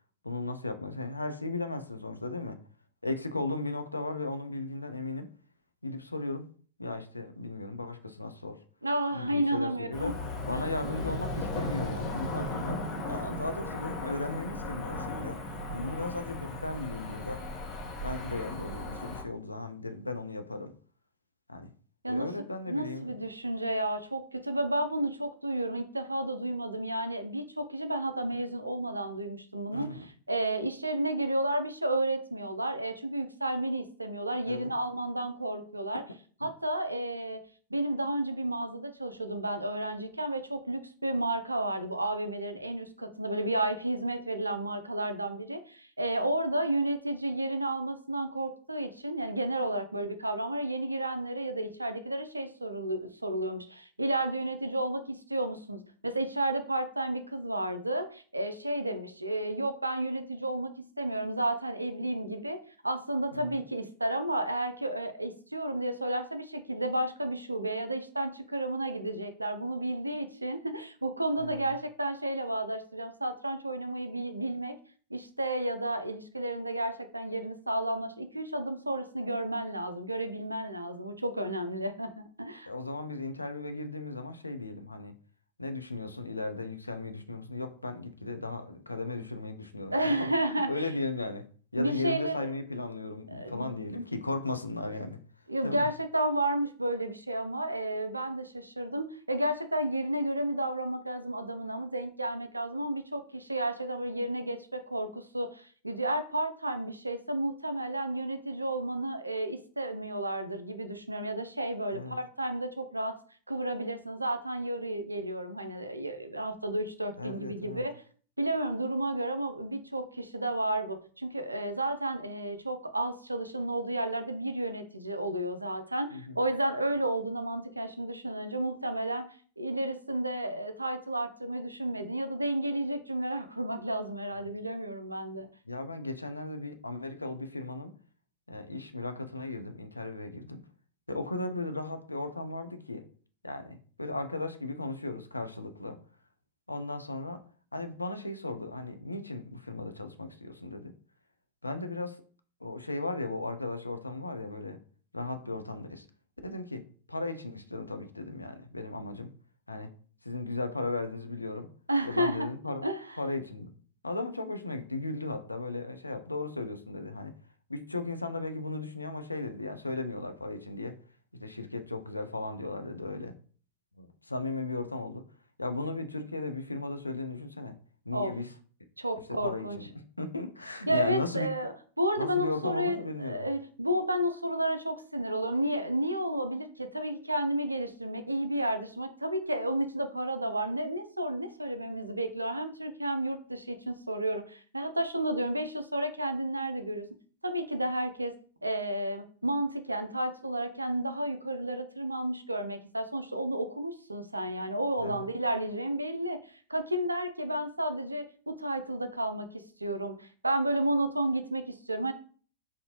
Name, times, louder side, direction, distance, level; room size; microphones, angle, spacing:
voice 1, 0.2-2.6 3.0-5.3 5.8-6.5 6.8-8.6 9.1-10.1 10.5-12.8 13.1-15.4 15.7-17.4 18.0-20.7 21.5-21.7 22.1-23.1 29.7-30.1 34.5-34.7 36.4-36.5 63.3-63.6 71.4-71.7 82.7-85.1 85.6-90.3 90.7-91.5 91.7-95.2 95.6-95.9 111.9-112.2 117.2-117.8 126.1-126.4 135.7-137.9 138.5-140.6 141.1-143.0 143.4-146.0 146.7-147.4 147.7-150.9 151.6-152.2 152.6-154.8 155.1-156.1 156.4-159.3 159.7-159.9 160.2-161.7 162.0-162.8 163.2-163.7 164.0-167.3 167.7-171.0 171.3-173.3 174.0-175.2 175.6-177.8 178.1-178.5 179.3-181.5 182.2-183.5 205.0-205.3, left 2 dB, 85° left, 0.4 m, -36 dB
voice 2, 8.8-10.2 22.0-22.3 22.7-36.0 36.4-37.4 37.7-74.8 75.1-82.7 89.9-90.9 91.8-92.5 93.3-93.8 95.5-113.2 113.5-118.0 118.4-129.3 129.6-135.5 161.9-162.5 162.8-163.2 178.1-178.3 179.0-179.8 180.9-197.1 197.4-198.3 198.6-206.4 206.7-212.1, right 1 dB, 85° right, 0.4 m, -32 dB
Cricket / Motor vehicle (road), 9.9-19.2, left 1 dB, 35° left, 1.0 m, -36 dB
4.1 x 2.6 x 2.9 m
figure-of-eight pair, 90°, 0 cm